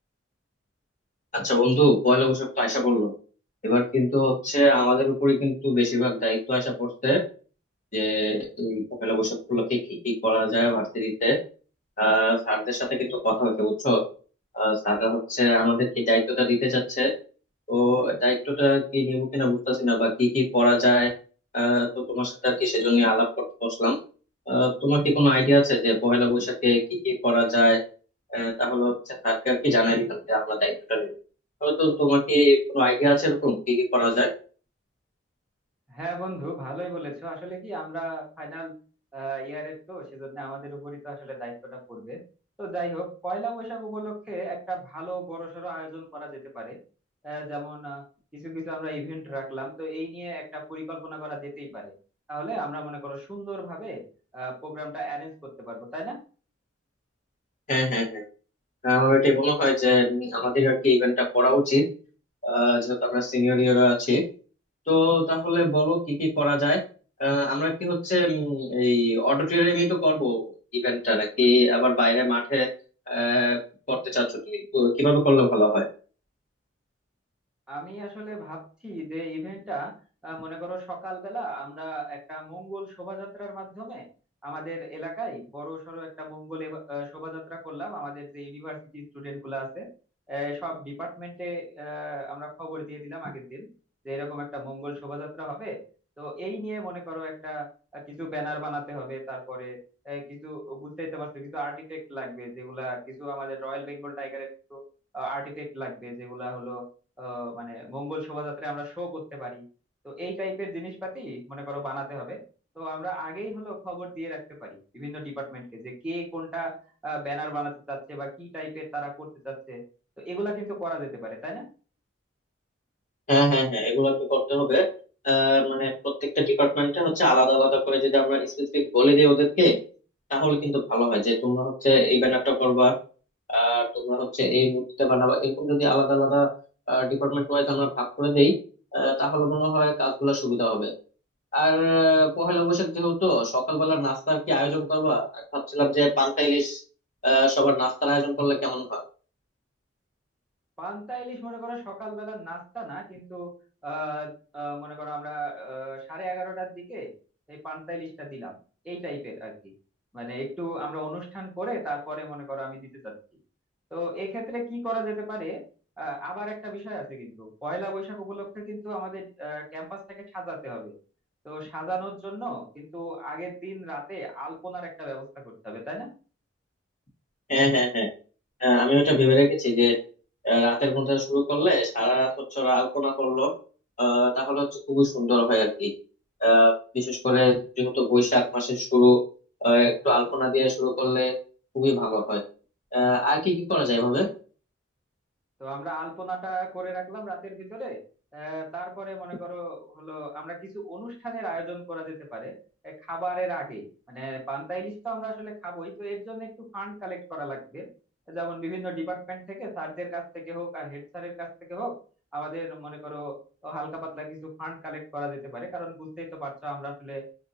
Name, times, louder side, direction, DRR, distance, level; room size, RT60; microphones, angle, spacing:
voice 1, 1.3-3.1 3.6-7.2 7.9-11.4 12.0-14.0 14.5-17.1 17.7-21.1 21.5-23.3 23.6-24.0 24.5-27.8 28.3-31.1 31.6-34.3 57.7-58.2 58.8-61.8 62.4-64.2 64.9-66.8 67.2-72.7 73.1-73.6 73.9-75.9 123.3-124.9 125.2-129.8 130.3-132.9 133.5-136.5 136.9-138.5 138.9-140.9 141.5-146.8 147.2-149.0 177.5-178.1 178.6-180.0 180.4-183.5 184.0-185.9 186.4-189.2 189.6-191.3 191.7-192.4 192.9-194.3, left 1 dB, 40° left, 0 dB, 1.0 m, -22 dB
voice 2, 35.9-38.7 39.1-42.2 42.6-46.8 47.2-48.0 48.3-51.9 52.3-54.0 54.3-56.2 77.7-79.9 80.2-84.1 84.4-89.9 90.3-93.7 94.0-95.8 96.2-99.8 100.0-104.8 105.1-106.9 107.2-109.6 110.0-112.4 112.7-116.8 117.0-119.8 120.2-121.7 150.8-153.5 153.8-157.1 157.5-158.6 158.8-159.5 160.1-163.1 163.9-165.6 166.0-170.9 171.4-176.1 195.6-198.0 198.3-202.5 202.8-207.9 208.3-212.0 212.3-217.3, right 1 dB, 5° right, -3 dB, 0.8 m, -35 dB
4.1 x 2.5 x 2.6 m, 0.36 s
head